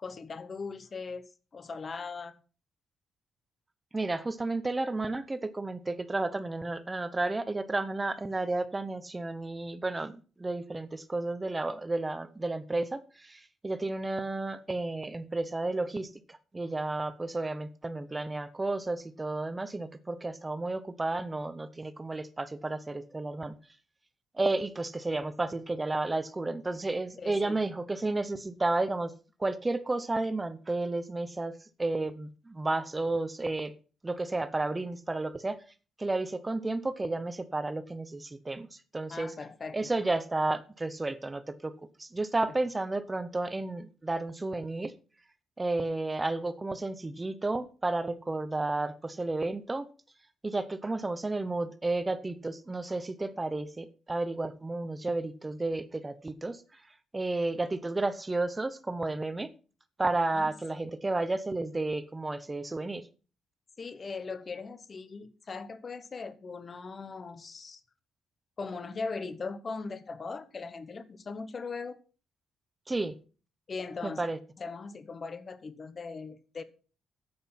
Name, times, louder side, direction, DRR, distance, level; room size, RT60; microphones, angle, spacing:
voice 1, 0.0-1.2 1.5-2.4 27.2-27.6 39.1-39.9 42.5-42.6 60.3-60.5 63.8-67.8 68.6-72.0 73.7-74.3 74.6-76.6, left 4 dB, 30° left, 14 dB, 0.9 m, -39 dB
voice 2, 3.9-23.5 24.3-29.1 29.4-33.7 34.0-35.6 36.0-38.7 38.9-39.3 39.7-41.7 42.0-44.9 45.6-49.9 50.4-56.6 57.1-59.5 60.0-63.0 72.9-73.1 74.0-74.4, right 2 dB, 15° right, 13 dB, 0.7 m, -32 dB
10.0 x 7.7 x 5.6 m, 0.37 s
cardioid pair, 170°, 0 cm